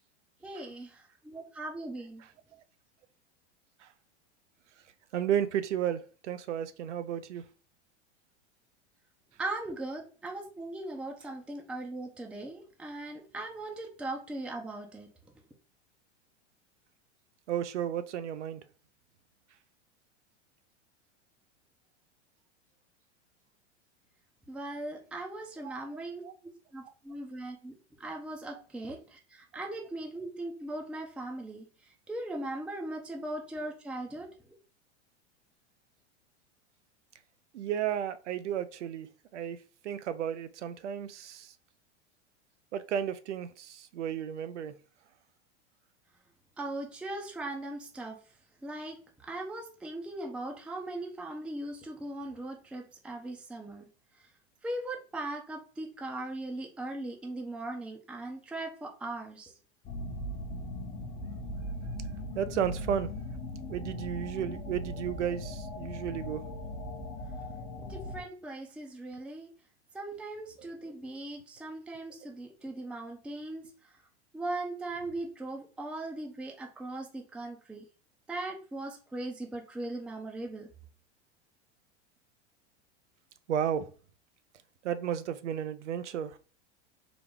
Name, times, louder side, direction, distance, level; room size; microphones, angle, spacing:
voice 1, 0.4-2.2 9.4-15.1 24.5-26.2 26.7-27.7 28.0-31.6 32.1-34.3 46.6-48.2 48.6-53.9 54.6-59.5 67.8-69.5 69.9-73.7 74.3-77.8 78.3-80.7, right 2 dB, 5° right, 0.5 m, -39 dB
voice 2, 5.1-7.4 17.5-18.6 25.6-25.7 26.2-26.3 37.5-39.1 39.3-39.6 39.8-41.5 42.7-44.7 62.3-63.1 63.7-66.4 70.6-70.7 83.5-83.9 84.8-86.4, right 9 dB, 85° right, 0.5 m, -33 dB
sound 1, 59.8-68.2, left 1 dB, 35° left, 0.8 m, -39 dB
3.9 x 2.2 x 3.5 m
hypercardioid pair, 100°, 35 cm